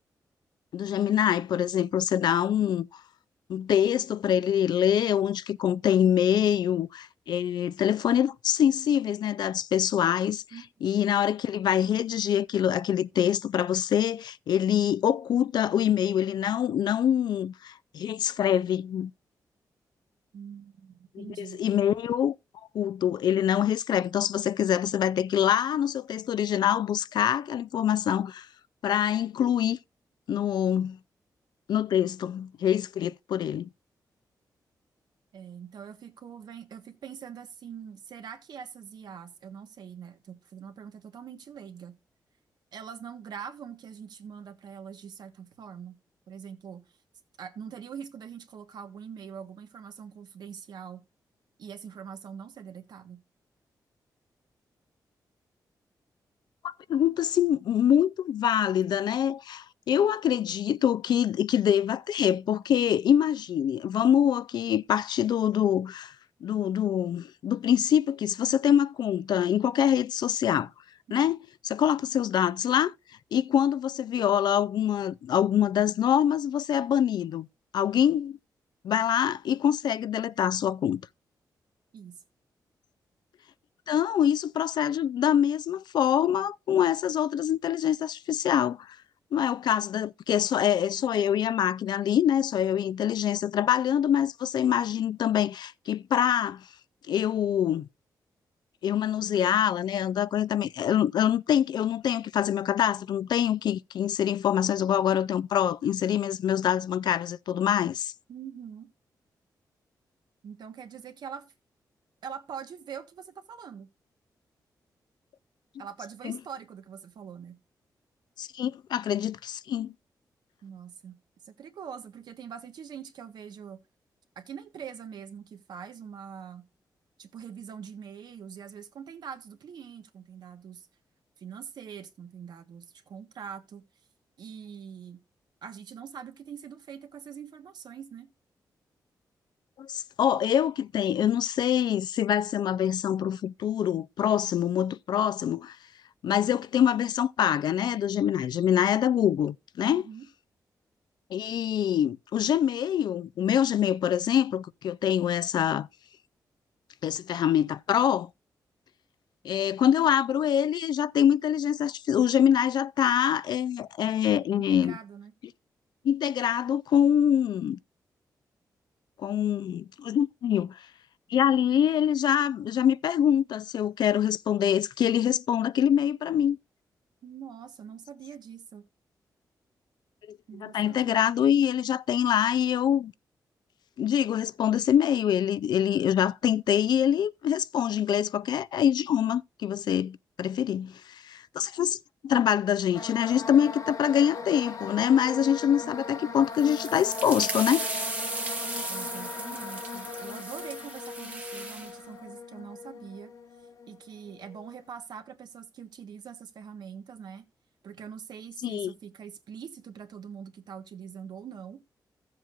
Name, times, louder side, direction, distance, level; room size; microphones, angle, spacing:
voice 1, 0.7-2.9 3.5-10.4 10.8-19.1 21.1-22.3 22.7-28.5 28.8-29.8 30.3-31.0 31.7-33.7 56.6-66.1 66.4-70.7 71.1-71.4 71.6-72.9 73.3-77.5 77.7-78.4 78.8-81.0 83.9-89.0 89.3-96.6 97.1-97.9 98.8-108.1 116.2-116.4 118.4-119.9 139.8-145.8 146.2-150.0 151.3-155.9 157.0-158.3 159.4-165.0 166.0-167.8 169.2-170.8 171.3-176.6 180.3-183.1 184.0-192.0 192.2-197.9 208.6-208.9, left 9 dB, 80° left, 0.4 m, -25 dB
voice 2, 20.3-21.6 35.3-42.0 42.7-46.0 46.3-46.9 47.4-51.0 51.6-53.2 71.1-71.3 81.9-82.2 108.3-108.9 110.4-111.5 112.2-113.9 115.8-117.6 120.6-123.8 124.3-126.7 127.2-130.9 131.4-133.8 134.4-135.2 135.6-138.3 149.9-150.3 164.7-165.3 177.2-178.9 180.5-181.2 198.9-203.3 203.9-207.5 207.8-211.8, right 7 dB, 75° right, 1.3 m, -43 dB
sound 1, 192.9-204.8, left 5 dB, 50° left, 1.0 m, -39 dB
sound 2, 196.5-202.0, right 2 dB, 20° right, 1.1 m, -36 dB
15.5 x 7.5 x 2.5 m
wide cardioid pair, 150°, 7 cm